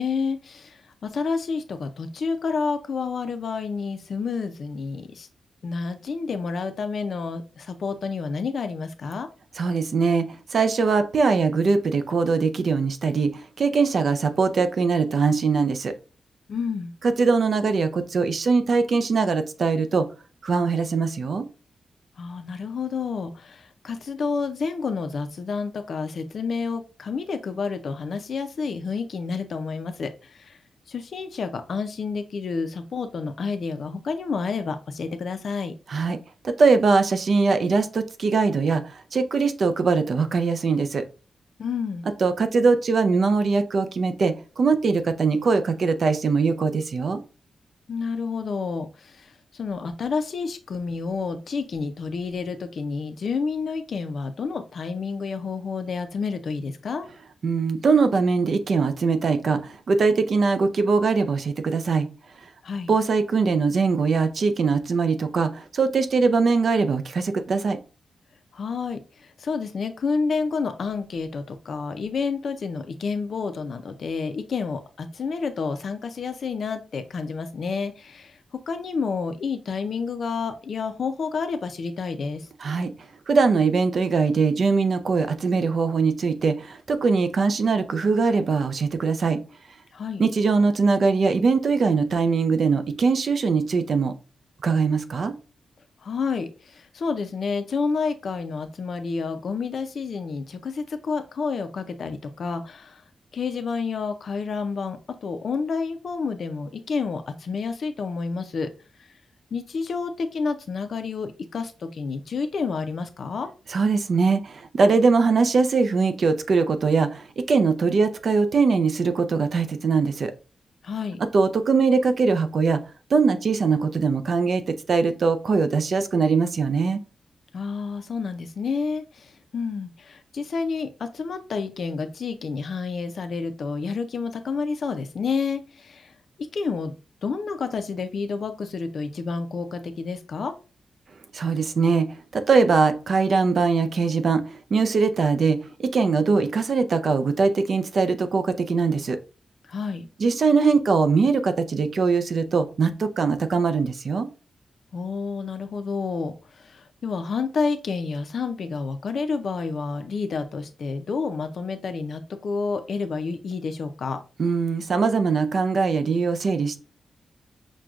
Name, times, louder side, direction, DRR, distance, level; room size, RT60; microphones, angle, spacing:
voice 1, 0.0-5.3 5.6-9.3 16.5-16.9 22.2-30.6 30.9-35.7 41.6-42.1 47.9-57.1 62.6-62.9 68.5-78.4 78.7-82.5 89.9-90.2 96.0-103.0 103.3-108.7 109.0-109.1 109.5-113.5 120.8-121.2 127.5-136.1 136.5-136.9 137.2-140.5 149.6-150.1 154.9-164.2, left 5 dB, 55° left, 8 dB, 0.5 m, -29 dB
voice 2, 9.6-15.9 17.2-20.1 20.4-21.5 35.9-36.2 36.4-41.0 42.2-47.2 57.4-62.1 62.9-67.8 82.6-82.9 83.3-89.4 90.2-94.2 94.6-95.3 113.7-120.3 121.3-122.8 123.1-127.0 141.3-149.2 150.2-154.3 164.4-166.8, right 4 dB, 50° right, 9 dB, 0.4 m, -21 dB
6.0 x 2.2 x 2.5 m, 0.35 s
wide cardioid pair, 145°, 0 cm